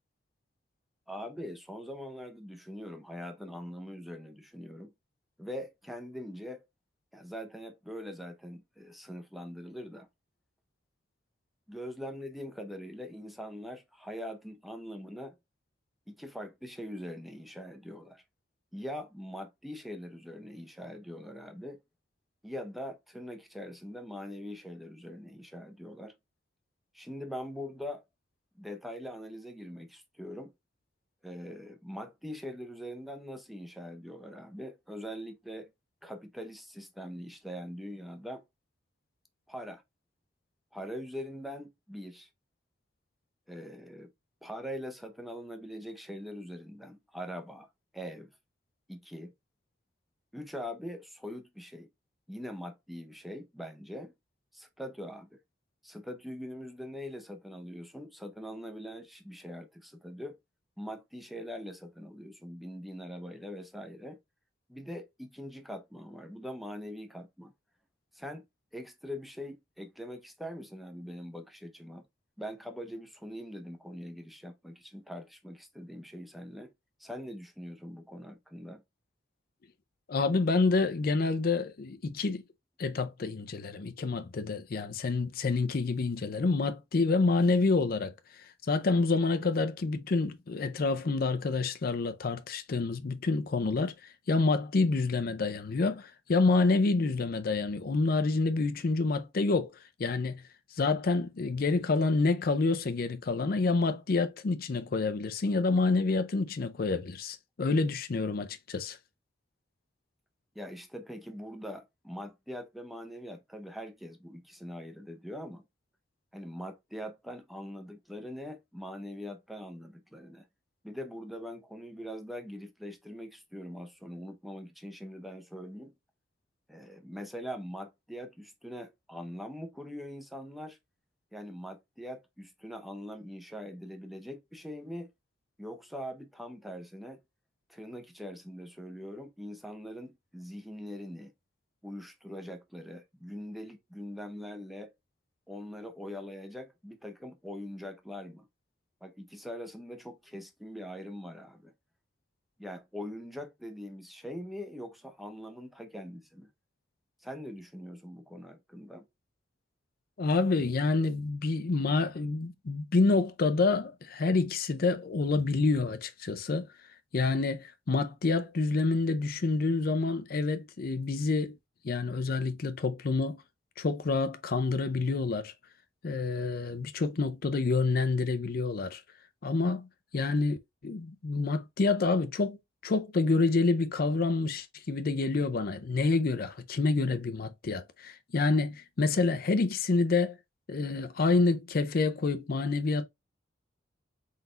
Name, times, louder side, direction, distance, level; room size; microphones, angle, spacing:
voice 1, 1.1-4.9 5.4-6.6 7.1-10.1 11.7-15.4 16.1-18.2 18.7-21.8 22.4-26.1 26.9-28.0 28.5-30.5 31.2-35.7 36.0-38.4 39.5-39.8 40.7-42.3 43.5-44.1 44.4-47.7 47.9-48.3 48.9-49.3 50.3-51.9 52.3-54.1 54.5-55.4 55.8-60.4 60.8-64.2 64.7-67.5 68.1-68.4 68.7-72.0 72.4-76.7 77.0-78.8 110.5-115.6 116.3-120.5 120.8-125.9 126.7-130.8 131.3-135.1 135.6-137.2 137.7-141.3 141.8-144.9 145.5-148.4 149.0-151.7 152.6-156.5 157.2-159.1, equal, ahead, 0.6 m, -42 dB
voice 2, 80.1-82.4 82.8-99.7 100.0-100.4 100.7-109.0 160.2-166.7 167.1-171.6 171.8-173.4 173.8-175.5 176.0-179.0 179.4-179.9 180.1-182.6 182.8-190.4 190.7-193.0, left 3 dB, 55° left, 0.5 m, -28 dB
4.1 x 4.0 x 2.5 m
head